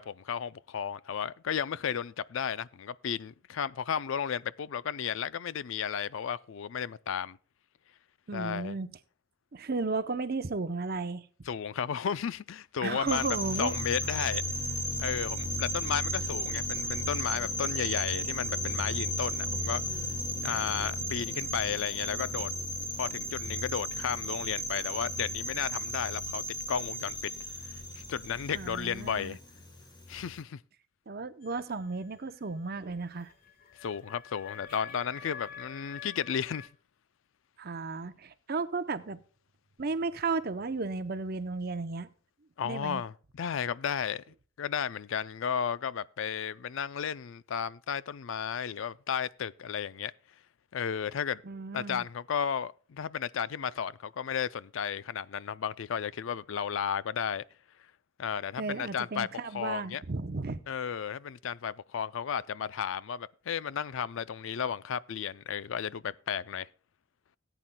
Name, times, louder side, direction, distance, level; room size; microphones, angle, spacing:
voice 1, 0.0-7.4 8.3-8.8 11.5-13.3 13.6-14.4 15.0-19.8 20.4-22.5 23.0-26.4 26.7-27.3 27.9-29.4 30.1-30.6 33.8-36.7 42.6-50.1 50.7-51.4 51.7-57.4 58.2-59.3 59.5-60.0 60.7-66.7, left 7 dB, 65° left, 0.4 m, -33 dB
voice 2, 8.3-8.9 9.5-11.3 12.8-13.8 28.5-29.4 31.1-33.3 37.6-39.2 39.8-42.1 42.6-43.0 51.4-52.0 58.6-60.6, right 3 dB, 45° right, 0.7 m, -34 dB
sound 1, 13.1-30.4, equal, 20° left, 1.3 m, -35 dB
sound 2, 31.4-36.7, left 7 dB, 40° left, 1.4 m, -48 dB
18.0 x 9.2 x 2.2 m
head